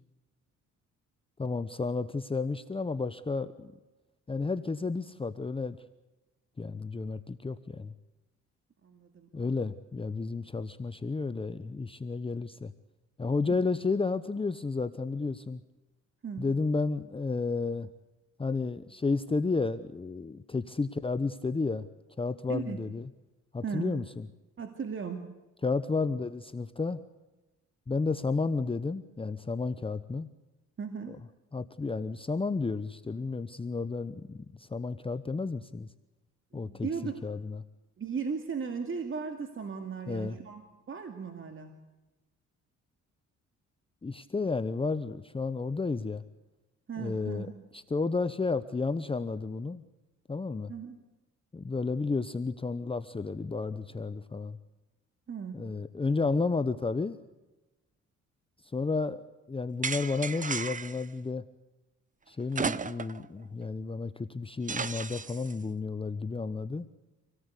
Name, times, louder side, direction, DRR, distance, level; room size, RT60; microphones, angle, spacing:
voice 1, 1.4-3.7 4.3-5.8 6.6-7.9 9.3-12.7 13.2-15.6 16.4-17.9 18.4-21.9 22.2-23.1 23.5-24.2 25.6-27.0 27.9-30.3 31.1-31.2 31.5-35.9 36.5-36.9 37.2-37.6 40.1-40.4 44.0-46.2 47.0-49.8 50.3-50.7 51.5-54.6 55.5-57.2 58.6-59.2 59.5-61.4 62.3-66.9, left 4 dB, 20° left, 12 dB, 0.8 m, -32 dB
voice 2, 8.8-9.7 16.2-16.6 22.5-22.8 23.6-23.9 24.6-25.3 30.8-31.2 36.5-37.2 38.0-41.7 46.9-47.5 50.7-51.0 55.3-55.6, right 6 dB, 40° right, 5 dB, 2.4 m, -37 dB
sound 1, 59.8-61.0 62.5-63.3 63.6-63.7 64.7-65.5, right 5 dB, 25° right, 0.8 m, -34 dB
26.0 x 18.0 x 8.3 m, 1.1 s
cardioid pair, 90°, 30 cm